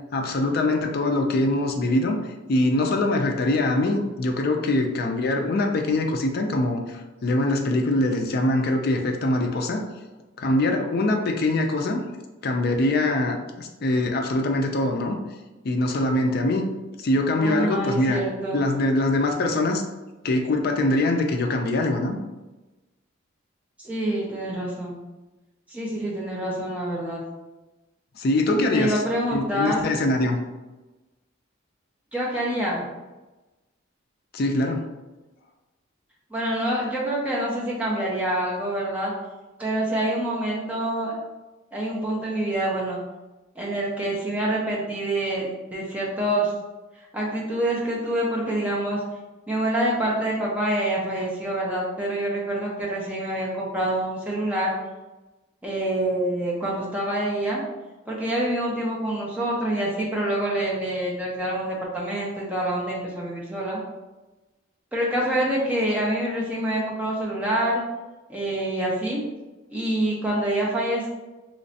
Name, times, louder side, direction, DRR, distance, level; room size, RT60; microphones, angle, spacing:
voice 1, 0.1-2.2 2.5-9.8 10.4-12.0 12.4-15.2 15.6-16.7 17.0-18.2 18.5-19.8 20.2-22.2 28.2-29.0 29.3-30.4 34.3-34.9, left 2 dB, 50° left, 4 dB, 0.4 m, -23 dB
voice 2, 17.4-18.6 23.8-25.0 25.7-27.2 28.7-29.8 32.1-32.8 36.3-39.1 39.6-41.1 41.7-43.0 43.6-46.5 47.1-49.0 49.5-54.7 55.6-57.6 58.1-63.8 64.9-67.8 68.3-69.2 69.7-71.1, right 1 dB, 5° right, -5 dB, 0.7 m, -26 dB
3.1 x 3.1 x 2.7 m, 1.1 s
head